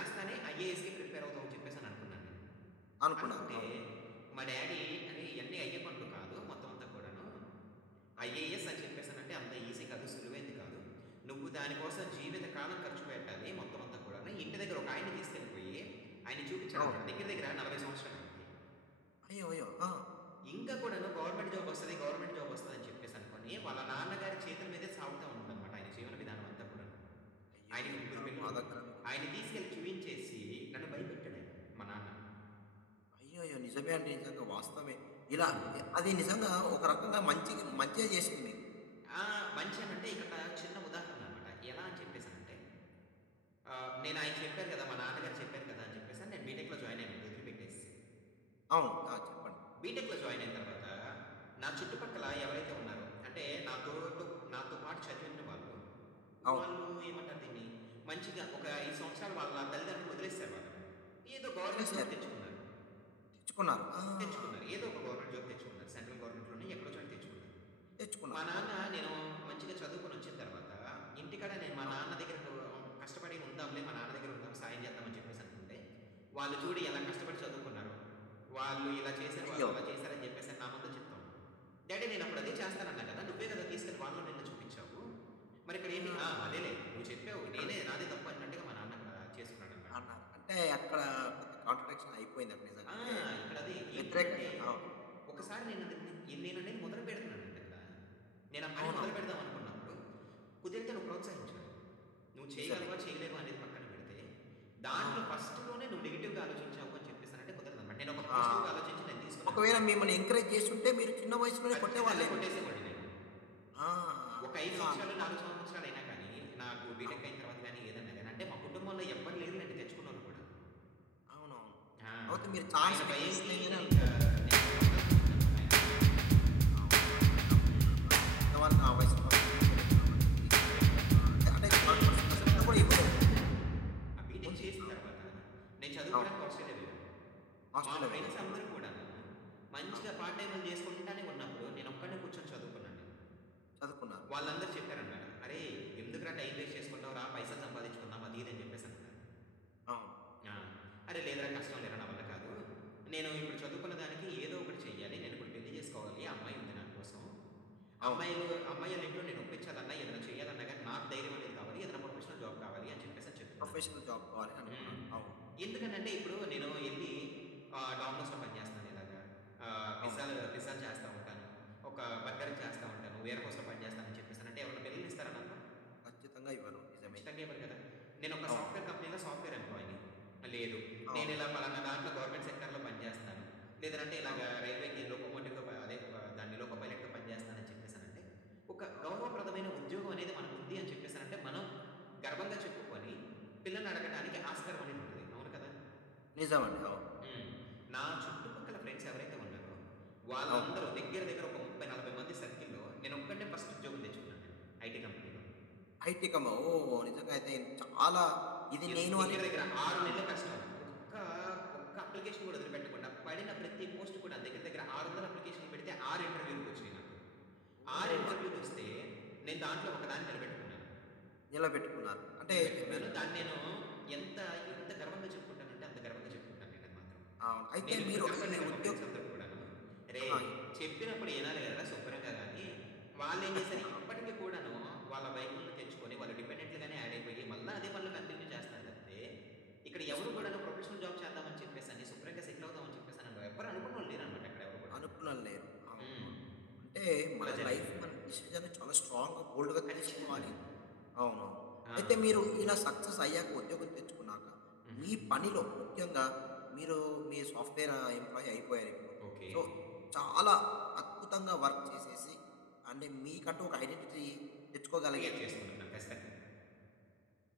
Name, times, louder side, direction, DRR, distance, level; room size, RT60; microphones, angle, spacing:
voice 1, 0.0-2.4 3.2-3.9 4.3-7.5 8.2-15.9 16.2-18.4 20.4-27.0 27.7-28.6 29.0-32.1 35.3-35.7 39.0-42.6 43.6-47.9 49.7-51.2 51.5-55.8 56.4-60.8 61.2-62.6 64.2-67.5 68.3-75.8 76.3-78.0 78.5-81.3 81.8-85.1 85.7-89.9 92.8-94.6 95.3-98.0 98.5-100.0 100.6-101.7 102.3-104.3 104.8-109.6 111.7-113.0 114.4-120.5 122.0-122.4 122.8-126.2 127.6-128.1 130.6-131.1 131.7-133.7 134.2-135.5 135.8-137.0 137.8-139.3 139.7-143.1 144.2-149.1 150.4-150.7 151.1-152.7 153.0-157.4 158.0-163.9 164.7-165.1 165.6-167.3 167.7-169.3 169.6-171.5 171.8-175.6 177.2-177.8 178.2-180.0 180.4-183.5 183.8-188.3 188.7-191.7 192.2-193.2 193.6-195.7 197.2-197.5 197.9-199.8 200.2-205.4 208.9-217.0 217.8-219.1 219.4-220.8 222.5-227.2 227.8-229.7 230.1-230.4 230.7-232.8 233.1-239.3 239.8-245.0 246.0-246.4 247.4-247.8 249.9-250.6 251.8-252.1 254.8-255.1 259.2-259.6 265.1-266.2, equal, ahead, -4 dB, 0.8 m, -45 dB
voice 2, 3.0-3.7 8.2-8.3 16.7-17.0 19.3-20.0 27.5-29.0 33.2-35.0 35.3-38.6 48.7-49.6 56.4-56.6 61.7-62.1 63.6-64.5 68.0-68.7 71.8-72.0 76.6-76.7 79.4-79.8 85.9-86.5 87.6-87.7 89.9-91.3 91.6-93.3 94.0-94.8 95.4-95.5 98.8-99.1 102.6-102.9 105.0-105.3 108.3-108.7 109.5-112.4 113.7-115.3 117.0-117.2 121.3-121.8 122.3-124.1 126.7-128.2 128.5-130.5 131.1-133.1 134.4-134.9 136.1-136.3 137.7-138.3 139.9-140.0 143.8-144.2 149.9-150.1 158.0-158.2 163.6-165.3 170.0-170.2 176.2-177.2 178.5-178.7 181.1-181.3 184.3-184.4 196.4-197.0 200.5-200.7 206.0-208.4 208.7-209.4 210.0-210.2 217.8-218.3 221.5-223.0 227.4-229.0 230.3-230.4 233.7-234.0 240.1-240.4 244.9-246.3 246.9-250.5 251.1-251.6 252.0-254.6 254.9-256.4 256.7-259.1 259.5-259.7 260.1-260.7 260.9-262.4 262.8-264.4 264.7-265.3, left 6 dB, 65° left, 9 dB, 0.4 m, -38 dB
sound 1, 123.9-133.5, right 4 dB, 40° right, 0.3 m, -28 dB
7.6 x 3.6 x 6.4 m, 2.7 s
head